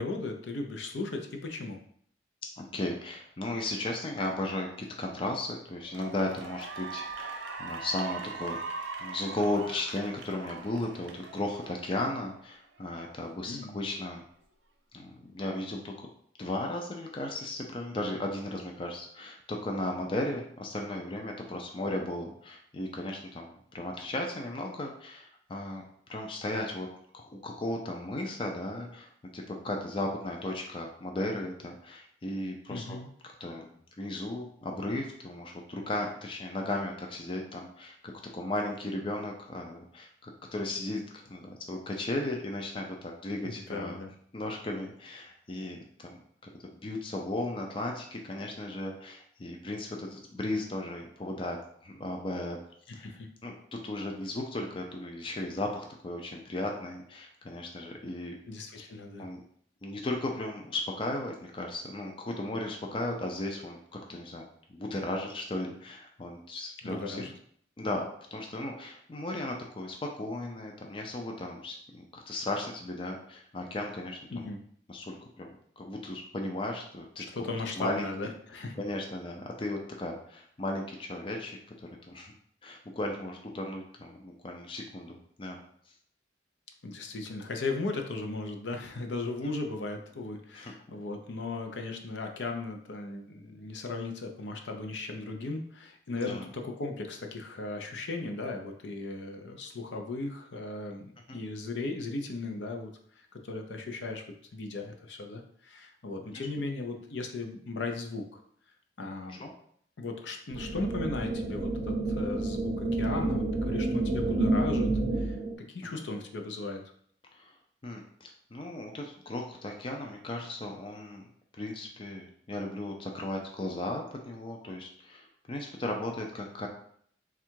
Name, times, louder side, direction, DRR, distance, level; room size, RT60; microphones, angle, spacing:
voice 1, 0.0-1.8 13.5-13.8 32.7-33.1 43.4-44.1 52.9-53.3 58.5-59.3 66.8-67.3 74.3-74.6 77.2-78.8 86.8-102.9 103.2-104.2 104.5-108.4 109.0-109.4 110.0-114.9 115.2-115.4 115.7-116.8, left 3 dB, 70° left, 4 dB, 0.6 m, -37 dB
voice 2, 2.6-8.6 8.9-14.2 14.9-16.1 16.4-25.8 26.1-26.9 27.1-33.0 33.2-38.0 38.3-41.0 41.3-44.0 44.3-52.6 52.9-58.4 58.8-58.9 59.2-59.4 59.8-67.3 67.8-68.0 68.3-74.5 74.9-75.5 75.8-77.2 77.8-78.3 78.7-82.3 82.6-85.9 89.4-89.5 90.5-90.7 96.2-96.5 101.3-101.4 109.3-109.5 115.8-116.0 117.3-117.6 117.8-121.2 121.5-126.7, left 1 dB, 30° left, 2 dB, 0.4 m, -36 dB
Cheering / Applause, 5.1-5.4 5.8-12.4, right 4 dB, 85° right, 0.7 m, -41 dB
sound 1, 110.5-115.5, right 2 dB, 35° right, 0.6 m, -29 dB
3.5 x 2.4 x 4.5 m, 0.62 s
head